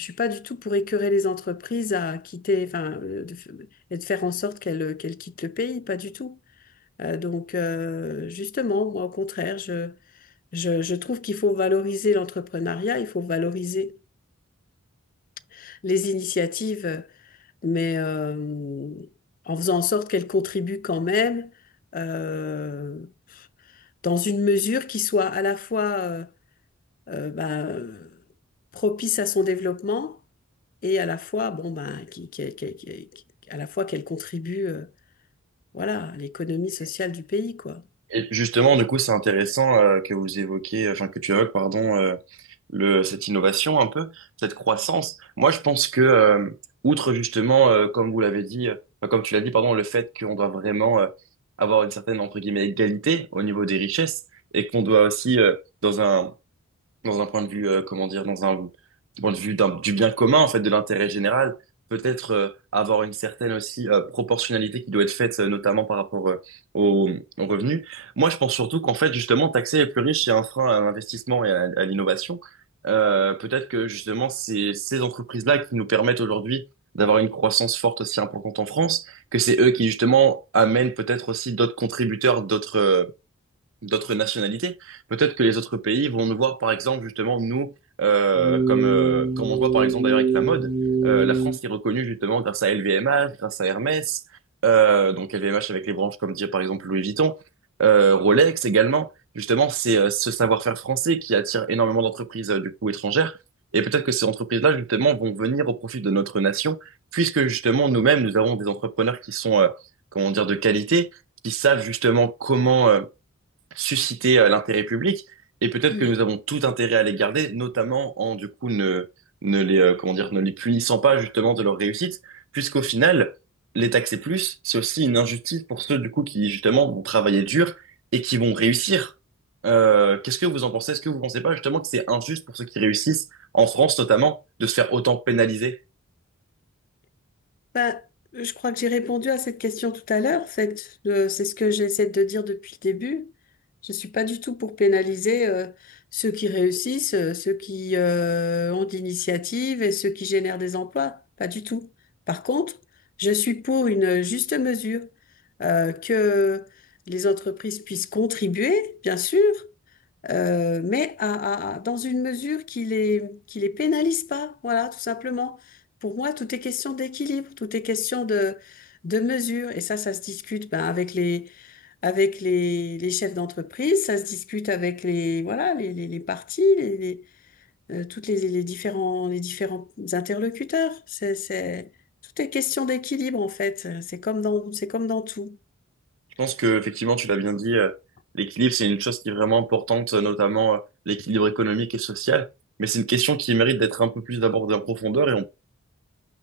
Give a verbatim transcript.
je suis pas du tout pour écœurer les entreprises à quitter, enfin, euh, de f- et de faire en sorte qu'elles qu'elles quittent le pays, pas du tout. Euh, donc, euh, justement, moi, au contraire, je, je, je trouve qu'il faut valoriser l'entrepreneuriat, il faut valoriser les initiatives, mais euh, en faisant en sorte qu'elles contribuent quand même euh, dans une mesure qui soit à la fois euh, euh, ben, propice à son développement et à la fois, bon, ben, qui, qui- qui- qui- qui- à la fois qu'elle contribue, euh, voilà, à l'économie sociale du pays, quoi. Et justement, du coup, c'est intéressant euh, que vous évoquez, enfin que tu évoques, pardon, euh, le, cette innovation un peu, cette croissance. Moi, je pense que, euh, outre justement, euh, comme vous l'avez dit, euh, enfin, comme tu l'as dit, pardon, le fait qu'on doit vraiment euh, avoir une certaine, entre guillemets, égalité au niveau des richesses et qu'on doit aussi, euh, dans un, dans un point de vue, euh, comment dire, dans un point de vue d'un- du bien commun, en fait, de l'intérêt général, peut-être euh, avoir une certaine aussi euh, proportionnalité qui doit être faite, euh, notamment par rapport euh, aux, aux revenus. Moi, je pense surtout qu'en fait, justement, taxer les plus riches, c'est un frein à l'investissement et à, à l'innovation. Euh, peut-être que justement, c'est ces entreprises-là qui nous permettent aujourd'hui d'avoir une croissance forte aussi importante en France, que c'est eux qui justement amènent peut-être aussi d'autres contributeurs, d'autres euh, d'autres nationalités. Peut-être que les autres pays vont nous voir, par exemple, justement, nous, euh, comme, euh, comme on le voit, par exemple, d'ailleurs, avec la mode. Euh, la France est reconnue, justement, grâce à L V M H, grâce à Hermès, euh, donc L V M H avec les branches, comme dire, par exemple, Louis Vuitton, euh, Rolex également. Justement, c'est euh, ce savoir-faire français qui attire énormément d'entreprises, euh, du coup, étrangères. Et peut-être que ces entreprises-là, justement, vont venir au profit de notre nation, puisque, justement, nous-mêmes, nous avons des entrepreneurs qui sont, euh, comment dire, de qualité, qui savent, justement, comment, euh, susciter euh, l'intérêt public et peut-être que nous Mm. avons tout intérêt à les garder, notamment en du coup ne ne les euh, comment dire ne les punissant pas justement de leur réussite, puisqu'au final les taxer plus, c'est aussi une injustice pour ceux du coup qui justement vont travailler dur et qui vont réussir. Euh, qu'est-ce que vous en pensez? Est-ce que vous pensez pas justement que c'est injuste pour ceux qui réussissent en France notamment de se faire autant pénaliser? Ben, je crois que j'ai répondu à cette question tout à l'heure, en fait. Euh, c'est ce que j'essaie de dire depuis le début. Je suis pas du tout pour pénaliser euh, ceux qui réussissent, euh, ceux qui euh, ont de l'initiative et ceux qui génèrent des emplois. Pas du tout. Par contre, je suis pour une juste mesure, euh, que les entreprises puissent contribuer, bien sûr, euh, mais à, à- dans une mesure qui les, qui les pénalise pas. Voilà, tout simplement. Pour moi, tout est question d'équilibre, tout est question de, de mesure. Et ça, ça se discute ben, avec les, avec les, les chefs d'entreprise, ça se discute avec les, voilà, les, les, les partis, les, les, euh, toutes les, les différents, les différents interlocuteurs. C'est, c'est, tout est question d'équilibre, en fait. C'est comme dans, c'est comme dans tout. Je pense que effectivement, tu l'as bien dit, euh, l'équilibre, c'est une chose qui est vraiment importante, euh, notamment euh, l'équilibre économique et social. Mais c'est une question qui mérite d'être un peu plus abordée en profondeur et on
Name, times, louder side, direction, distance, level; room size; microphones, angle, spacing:
voice 1, 0.0-6.4 7.0-10.0 10.5-14.0 15.5-17.1 17.6-19.1 19.5-21.5 21.9-23.5 24.0-26.3 27.1-28.1 28.7-30.2 30.8-33.2 33.5-34.9 35.7-37.8 115.9-116.1 137.7-138.0 138.3-143.3 143.8-151.9 152.3-152.8 153.2-155.1 155.6-156.7 157.1-159.7 160.2-165.6 166.0-177.2 177.9-181.9 182.4-185.6, left 4 dB, 40° left, 0.4 m, -26 dB
voice 2, 38.1-42.2 42.7-44.1 44.4-46.5 46.8-48.8 49.0-51.1 51.6-54.1 54.5-56.3 57.0-58.7 59.2-61.5 61.9-72.4 72.8-76.6 76.9-79.1 79.3-83.1 83.8-87.7 88.0-90.7 91.0-94.2 94.6-97.3 97.8-99.1 99.3-103.4 103.7-106.8 107.1-109.7 110.1-111.1 111.4-113.1 113.8-115.2 115.6-119.1 119.4-122.2 122.5-123.3 123.7-127.7 128.1-129.1 129.6-133.2 133.5-135.7 186.4-187.9 188.4-192.5 192.8-195.5, right 5 dB, 70° right, 0.7 m, -22 dB
sound 1, 88.3-91.6, right 5 dB, 25° right, 0.7 m, -22 dB
6.6 x 5.8 x 4.4 m
head